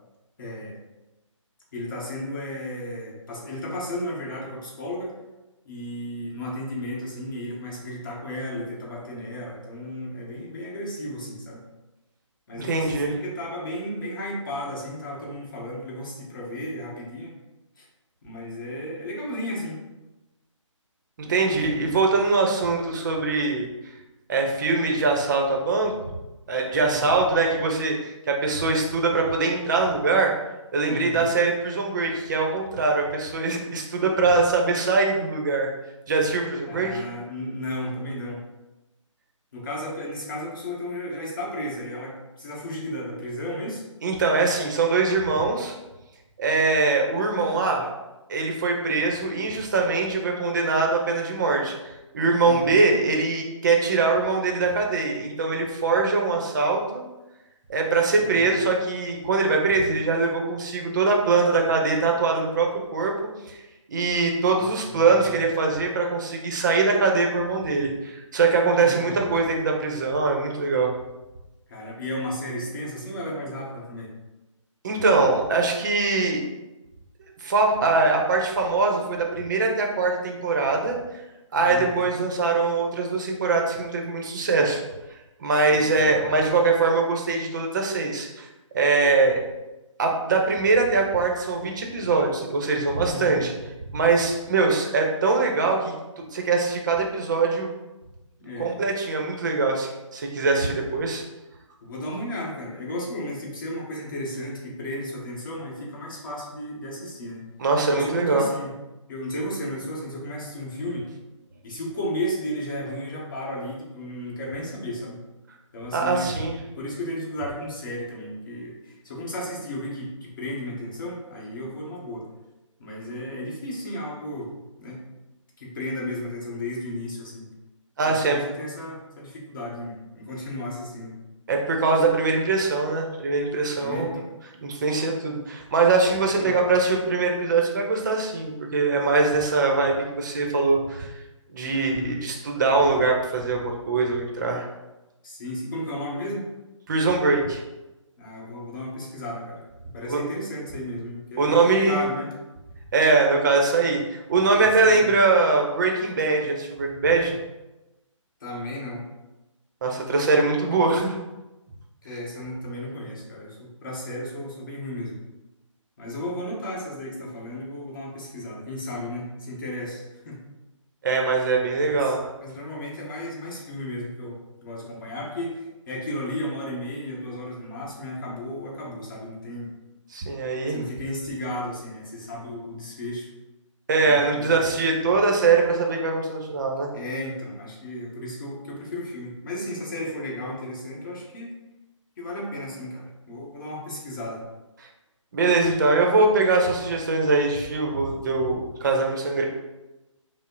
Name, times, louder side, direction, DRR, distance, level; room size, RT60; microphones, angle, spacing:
voice 1, 0.4-0.8 1.7-5.2 5.6-11.6 12.5-17.3 17.8-17.9 18.2-19.8 21.2-21.9 26.8-27.1 30.9-31.3 36.7-38.4 39.5-43.8 52.4-52.8 58.1-58.6 64.5-65.4 68.8-69.2 71.7-74.1 81.7-82.1 85.7-86.2 93.1-93.5 98.4-98.7 101.8-107.4 107.9-108.7 109.1-111.1 111.6-115.2 115.7-116.4 116.8-122.2 122.8-124.5 124.8-125.0 125.6-127.5 128.0-131.1 133.7-134.3 136.2-136.6 141.7-142.2 145.2-146.5 148.2-149.6 149.9-152.3 154.6-155.1 158.4-159.0 162.0-165.2 166.0-170.4 171.7-172.1 172.4-179.7 180.7-183.3 184.0-184.7 186.9-191.5 192.2-194.4, left 1 dB, 40° left, -3 dB, 1.2 m, -34 dB
voice 2, 12.6-13.1 21.3-23.7 24.3-26.1 26.5-30.3 30.7-35.7 36.1-37.0 44.0-45.7 46.4-47.9 48.3-56.8 57.7-63.2 63.5-63.6 63.9-70.9 74.8-76.4 77.4-81.0 81.5-84.8 85.4-88.5 88.7-89.4 90.0-93.5 93.9-95.9 96.3-97.7 98.6-101.2 107.6-108.5 115.9-116.6 128.0-128.4 131.5-134.1 134.6-141.1 141.5-144.7 146.9-147.6 150.1-150.2 151.4-152.0 152.9-157.3 159.8-161.1 171.0-172.3 180.1-180.8 183.9-186.9 195.3-199.4, right 3 dB, 35° right, 1 dB, 0.6 m, -22 dB
5.2 x 2.0 x 3.8 m, 1.0 s
figure-of-eight pair, 155°, 17 cm